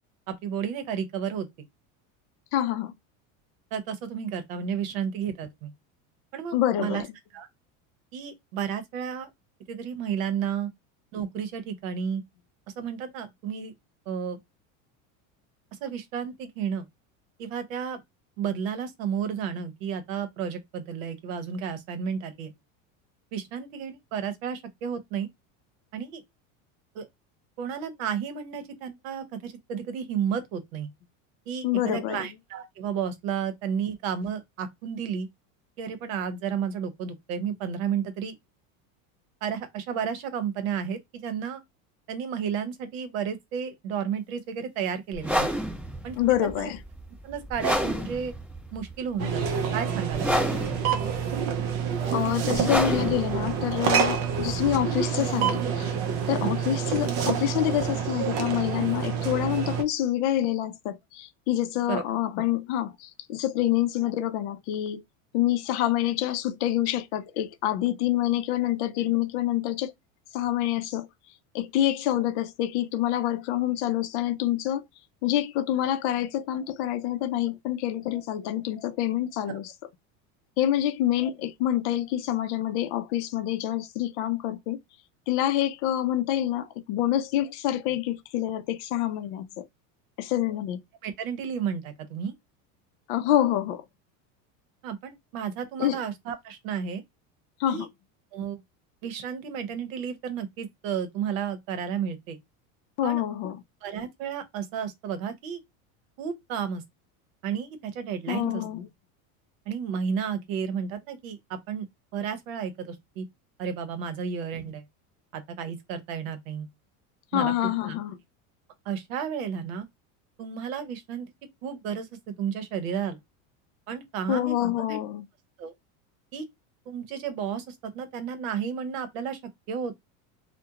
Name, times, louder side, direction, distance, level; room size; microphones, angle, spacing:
voice 1, 0.3-1.5 3.7-5.7 6.3-7.0 7.3-7.5 8.1-9.3 9.7-10.7 11.1-12.2 12.8-13.7 14.1-14.4 15.8-16.9 17.4-18.0 18.4-22.5 23.3-25.3 25.9-26.2 26.9-27.1 27.6-30.9 31.5-35.3 35.8-38.4 39.4-41.6 42.1-45.5 46.0-46.7 47.2-48.3 48.7-50.3 56.4-56.5 61.9-62.0 91.0-92.3 94.8-97.0 97.7-97.9 98.3-98.6 99.0-102.4 103.0-103.2 103.8-105.6 106.2-106.8 107.4-108.6 109.7-111.9 112.1-113.3 113.6-114.8 115.3-116.7 117.3-117.7 118.9-119.9 120.4-121.3 121.6-123.2 123.9-124.5 124.9-125.0 125.6-125.7 126.3-126.4 126.9-129.4 129.7-129.9, right 7 dB, 75° right, 0.8 m, -32 dB
voice 2, 2.5-2.9 6.5-7.1 31.6-32.3 46.2-46.8 52.1-55.9 56.3-65.0 65.3-69.9 70.3-71.1 71.5-74.8 75.2-79.7 80.6-84.8 85.3-89.7 90.2-90.8 93.1-93.8 95.8-96.0 97.6-97.9 103.0-103.6 108.3-108.9 117.3-118.2 124.3-125.3, left 12 dB, 55° left, 0.5 m, -27 dB
sound 1, 45.1-55.0, equal, 5° right, 0.8 m, -30 dB
sound 2, 49.2-59.8, right 7 dB, 40° right, 0.4 m, -27 dB
2.4 x 2.1 x 2.8 m
supercardioid pair, 155°, 40 cm